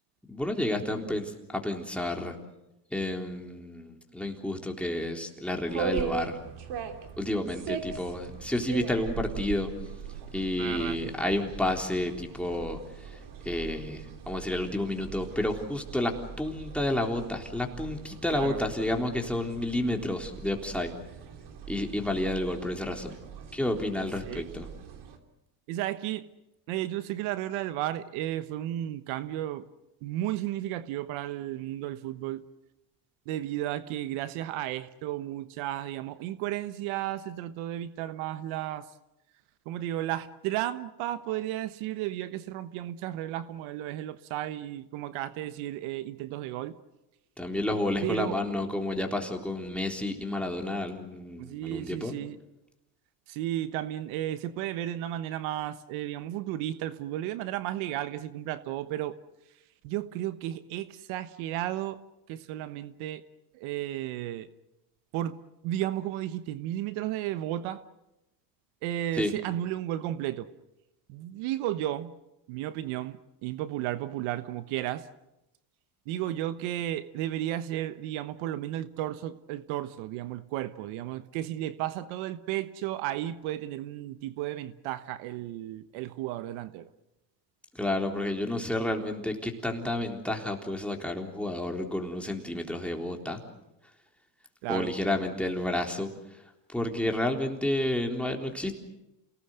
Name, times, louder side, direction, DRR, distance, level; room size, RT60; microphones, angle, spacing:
voice 1, 0.3-2.4 2.9-6.4 7.2-9.7 10.3-20.9 21.7-23.2 23.5-24.7 47.4-52.2 69.2-69.3 87.7-93.4 94.7-96.1 96.7-98.7, left 1 dB, ahead, 2 dB, 3.7 m, -30 dB
sound 1, 5.7-25.2, right 7 dB, 55° right, 3.1 m, -40 dB
voice 2, 10.6-11.1 18.3-18.6 24.2-24.5 25.7-26.3 26.7-29.6 30.0-32.4 33.3-38.9 39.7-46.7 48.0-48.4 51.4-52.4 53.3-59.2 59.8-62.0 62.3-63.2 63.5-64.5 65.1-65.4 65.6-67.8 68.8-70.5 71.1-72.1 72.5-75.1 76.1-86.9 94.6-94.9, right 13 dB, 70° right, 13 dB, 1.3 m, -33 dB
28.5 x 18.5 x 7.9 m, 0.93 s
supercardioid pair, 110°, 49 cm